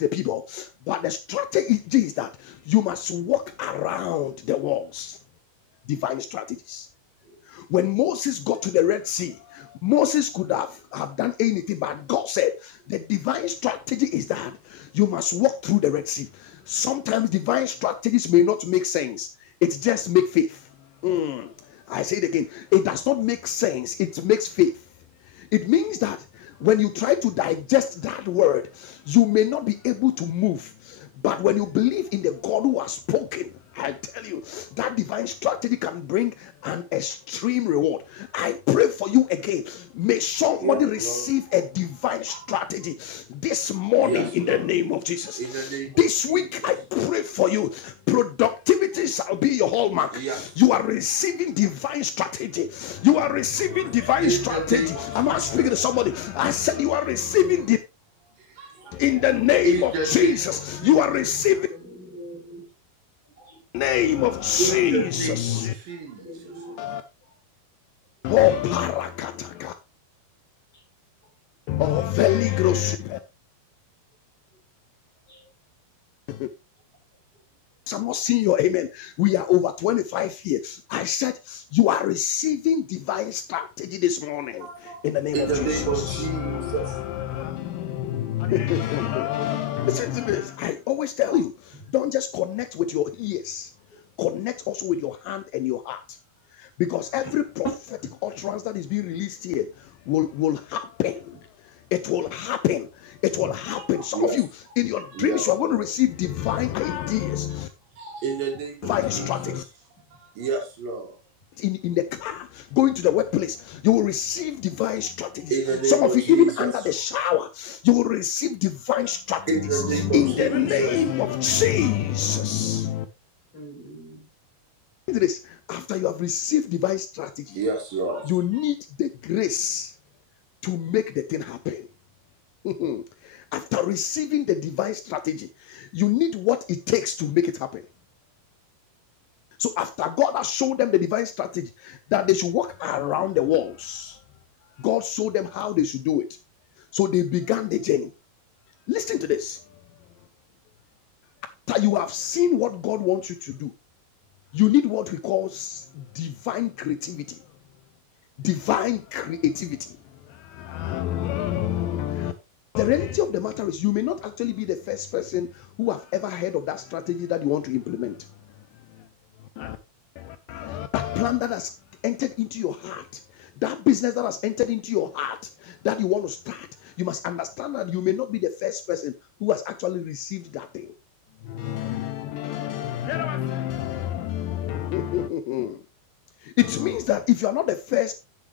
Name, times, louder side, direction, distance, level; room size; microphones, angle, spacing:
voice 1, 0.0-5.2 5.9-6.9 7.5-19.3 19.6-20.7 21.0-24.8 25.3-57.8 58.9-61.7 63.7-65.7 66.8-67.0 68.2-69.7 71.7-73.2 76.3-76.5 77.9-91.5 91.9-93.7 94.2-96.0 96.6-97.7 98.2-101.4 101.9-104.5 104.8-107.7 108.9-109.6 111.6-115.5 115.9-119.5 120.1-123.1 125.1-127.6 128.3-129.9 130.6-131.9 132.6-137.8 139.6-144.2 144.8-146.3 146.9-148.1 148.9-149.6 151.7-153.7 154.5-157.3 158.4-160.0 160.3-162.3 162.7-168.2 169.6-169.8 170.2-171.7 172.0-173.0 173.4-179.1 179.4-180.9 181.4-185.8 186.4-188.1, left 13 dB, 90° left, 1.9 m, -24 dB
voice 2, 40.3-41.6 42.1-42.7 44.0-44.7 45.2-46.7 50.1-50.4 51.3-51.4 53.7-55.7 58.4-61.3 64.1-66.8 84.6-85.1 85.3-87.0 103.7-104.4 104.9-105.9 107.1-107.6 108.0-109.6 110.1-111.2 115.0-115.1 115.4-117.0 118.9-119.1 119.4-120.9 127.5-128.7, right 4 dB, 60° right, 3.6 m, -30 dB
voice 3, 58.7-59.3 61.7-62.7 63.4-63.6 66.2-66.9 75.3-75.5 77.9-78.2 91.3-91.4 93.9-94.0 103.4-103.5 123.5-124.2, equal, 25° left, 5.0 m, -42 dB
10.0 x 7.8 x 3.1 m
omnidirectional pair, 4.6 m